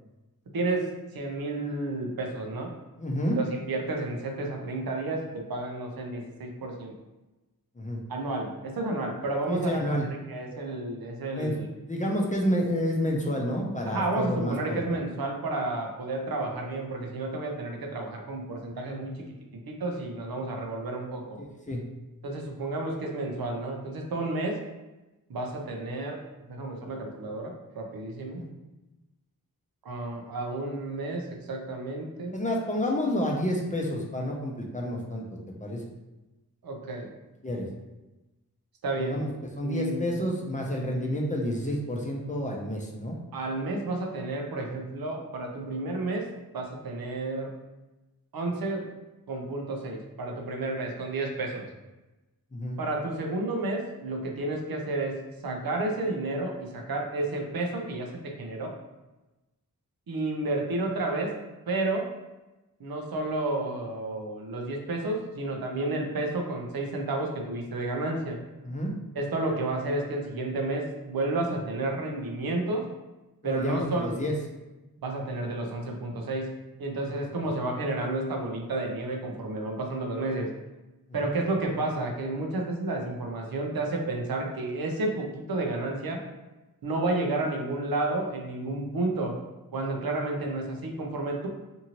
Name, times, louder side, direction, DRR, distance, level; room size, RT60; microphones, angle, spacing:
voice 1, 0.5-2.7 3.3-6.9 8.1-11.7 13.9-19.3 19.5-21.4 22.2-24.6 25.3-26.2 26.5-28.4 29.8-32.3 36.6-37.1 38.8-39.2 39.6-40.1 43.3-46.3 46.5-47.5 48.3-48.9 49.3-51.7 52.8-58.7 60.1-61.3 61.7-62.1 62.8-68.4 69.2-72.9 73.4-74.2 75.0-76.5 76.8-80.5 81.1-86.2 86.8-89.4 89.7-91.5, right 2 dB, 75° right, 1 dB, 0.6 m, -31 dB
voice 2, 3.0-3.4 7.8-8.0 9.5-10.1 11.3-11.6 11.9-14.8 21.7-21.8 28.4-28.5 32.3-35.8 37.4-37.7 39.0-39.3 39.6-43.2 52.5-52.8 68.6-68.9 73.4-74.3 77.4-77.5 81.2-81.3, equal, 20° left, -1 dB, 0.5 m, -29 dB
2.6 x 2.6 x 2.9 m, 1.1 s
wide cardioid pair, 80°, 36 cm